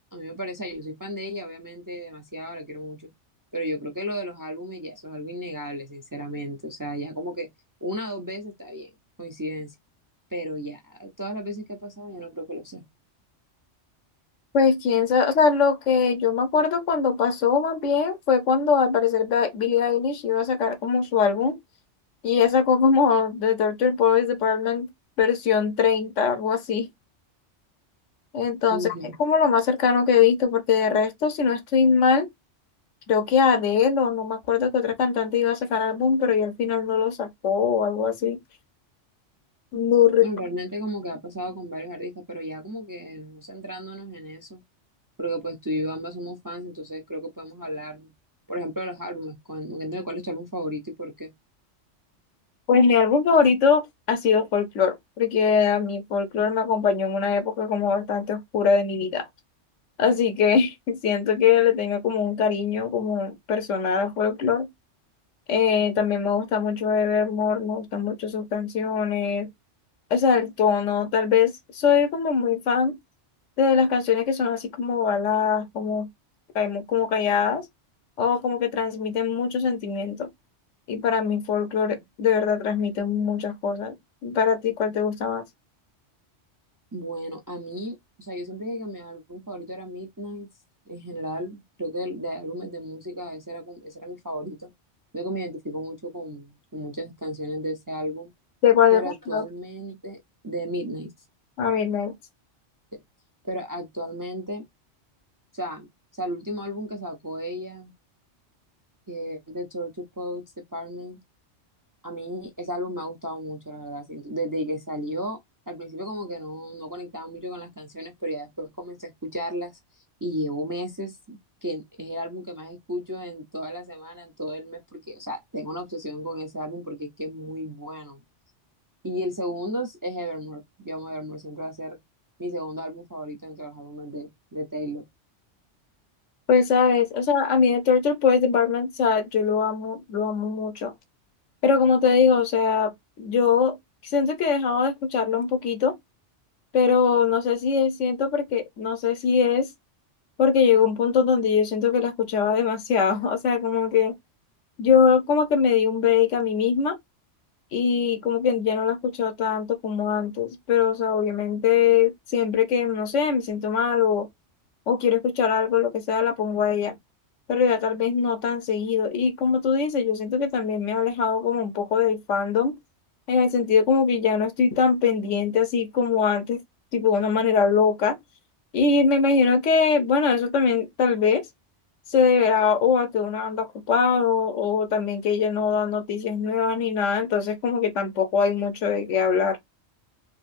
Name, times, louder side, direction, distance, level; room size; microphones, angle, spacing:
voice 1, 0.1-3.1 3.5-7.5 7.8-8.9 9.2-9.7 10.3-12.8 28.7-29.2 40.2-44.6 45.2-48.1 48.5-51.3 86.9-90.5 90.9-94.7 95.1-98.3 98.9-101.1 103.4-104.6 105.5-105.9 106.2-107.9 109.1-110.4 110.7-111.2 112.0-115.4 115.7-119.7 120.2-128.2 129.0-132.0 132.4-135.0, equal, 25° right, 0.5 m, -33 dB
voice 2, 14.5-21.6 22.2-24.9 25.2-26.9 28.3-28.9 29.2-32.3 33.1-38.4 39.7-40.3 52.7-59.3 60.0-64.7 65.5-69.5 70.1-73.0 73.6-76.1 76.5-77.6 78.2-80.3 80.9-83.9 84.2-85.4 98.6-99.4 101.6-102.1 136.5-140.9 141.6-143.8 144.0-145.9 146.7-149.7 150.4-154.1 154.8-157.0 157.7-164.3 164.9-166.9 167.5-172.8 173.3-176.6 176.9-178.2 178.7-181.4 182.1-189.6, left 6 dB, 80° left, 1.2 m, -22 dB
3.7 x 2.7 x 2.5 m
omnidirectional pair, 1.2 m